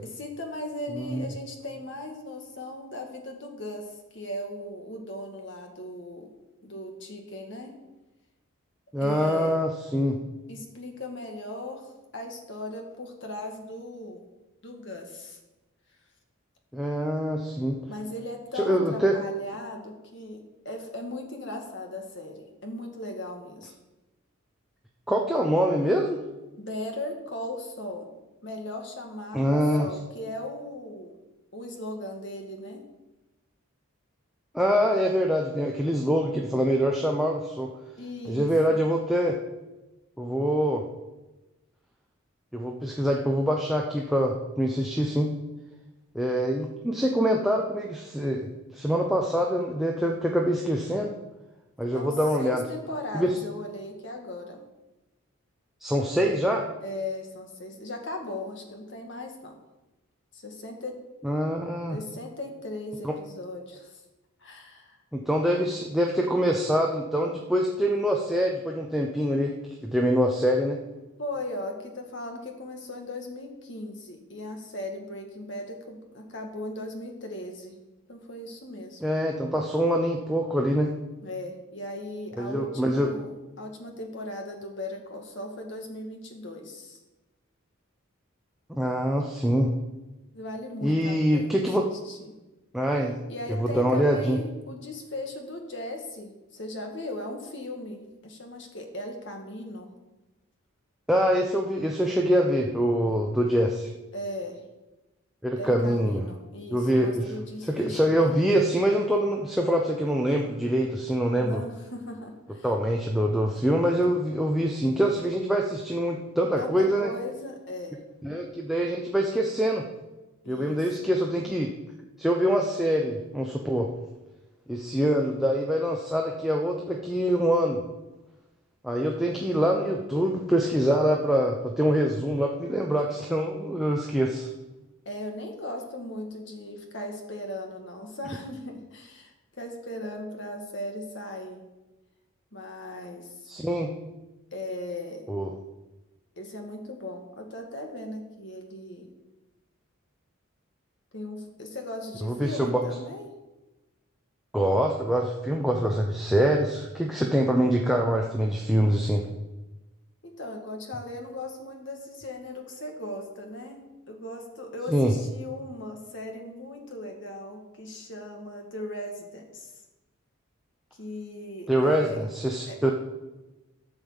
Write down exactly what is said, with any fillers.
Cita, mas ele, a Hum, gente tem mais noção da vida do Gus, que é o, o dono lá do, do Chicken, né? ah, sim. Explica melhor a história por trás do, do Gus. Ah, sim. Mas ele é Deixa tão Eu eu até, atrapalhado que é, é muito engraçada a série. É muito legal mesmo. qual que é o nome mesmo? Better Call Saul. Melhor chamar a Saul, Ah, que é o, o slogan dele, né? ah, é verdade. Tem aquele slogan que ele fala, melhor chamar o som. Mas é verdade, Isso. eu vou ter. Eu vou. Eu vou pesquisar aqui, eu vou baixar aqui para me assistir, sim. É, e não sei, comentaram comigo se- semana passada, eu deve ter, ter acabei esquecendo, mas eu São vou dar uma seis olhada. E ver temporadas, eu se- olhei aqui agora. São seis já? É, são seis. Já acabou, acho que não tem mais, não. sessenta, Ah, sessenta e três com- episódios. então deve, se- deve ter começado, então, depois que terminou a série, depois de um tempinho ali, que terminou a série, né? Foi, ó, aqui tá falando que começou em dois mil e quinze e a série Breaking Bad ac- acabou em dois mil e treze. Então foi isso mesmo. É, então passou um ano e pouco ali, né? É, e aí a Mas eu, mas eu, última, a última temporada do Better Call Saul foi dois mil e vinte e dois. ah, sim. Vale muito a E o que pena que vou, assistir. ai, E eu aí vou dar tem uma olhadinha. também o desfecho do Jesse. Você já viu? É um filme. Chama, acho que é El Camino. Ah, esse eu vi, esse eu cheguei a ver, o do Jesse. É, Pelo El caminho. Camino. Eu Isso, vi. mostra o Isso, aqui- isso desfecho aí eu vi dele. assim, mas eu não tô. Se eu falar pra você que eu não lembro direito, assim, não Não. lembro totalmente do, do filme, mas eu, vi- eu vi sim. Que assim, a gente vai assistindo muito, tanta Tanta coisa, né? coisa. É. É, que daí a gente vai esquecendo. Eu lembro, daí eu Isso. esqueço, eu tenho que. Se eu ver uma série, vamos supor, esse ano, daí vai lançar daqui a outro, daqui a um ano. Aí eu tenho que ir lá no YouTube pesquisar lá para ter um resumo lá para me lembrar, que senão eu esqueço. É, eu nem gosto muito de ficar esperando, não, sabe? Ficar esperando para a série sair. Mas Sim. é, O, esse é muito bom. Eu tô até vendo aqui, ele tem um. Você gosta eu de vou ver se eu filme boto. também? Gosto, gosto de filme, gosto bastante de séries. O que que você tem para me indicar mais também de filmes assim? Então, igual eu te falei, eu não gosto muito desse gênero que você gosta, né? Eu gosto. Eu assisti Sim. uma série muito legal que chama The Residence, que The é, Residence. esse- eu-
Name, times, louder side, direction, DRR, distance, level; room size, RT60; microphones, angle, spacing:
voice 1, 0.0-6.3 6.6-7.7 9.0-9.5 10.5-14.3 14.6-15.4 17.9-23.7 26.6-28.1 28.4-31.1 31.5-32.8 38.0-38.5 51.9-52.1 52.4-54.6 56.8-59.6 60.3-61.0 61.9-64.0 64.4-65.0 71.2-77.8 78.1-79.0 81.2-87.0 90.3-91.6 92.1-92.4 93.3-99.9 104.1-104.6 105.6-108.4 111.3-112.7 113.5-113.6 116.6-118.0 120.4-120.8 135.1-141.6 142.5-143.5 144.5-145.2 146.4-149.1 151.1-153.3 160.2-169.7 171.0-172.2 172.7-172.8, left 1 dB, 55° left, 2 dB, 1.8 m, -38 dB
voice 2, 0.9-1.2 8.9-10.2 16.7-17.8 18.5-19.2 25.1-26.2 29.3-29.9 34.5-37.7 38.3-39.3 40.2-40.8 42.5-45.3 46.1-51.1 51.8-52.6 53.1-53.3 55.8-56.7 61.2-62.0 63.0-63.1 65.1-69.5 69.8-70.8 79.0-80.9 82.4-83.1 88.7-89.7 90.8-91.9 92.7-93.2 93.5-94.4 101.1-103.9 105.4-106.3 106.7-107.3 107.7-111.6 112.6-117.1 118.2-119.9 120.5-121.7 122.2-123.9 124.7-127.8 128.8-134.5 143.5-143.9 145.3-145.5 152.2-152.8 154.5-159.3 164.9-165.1 171.7-172.9, equal, ahead, 0 dB, 0.7 m, -25 dB
12.5 x 5.6 x 7.3 m, 1.1 s
head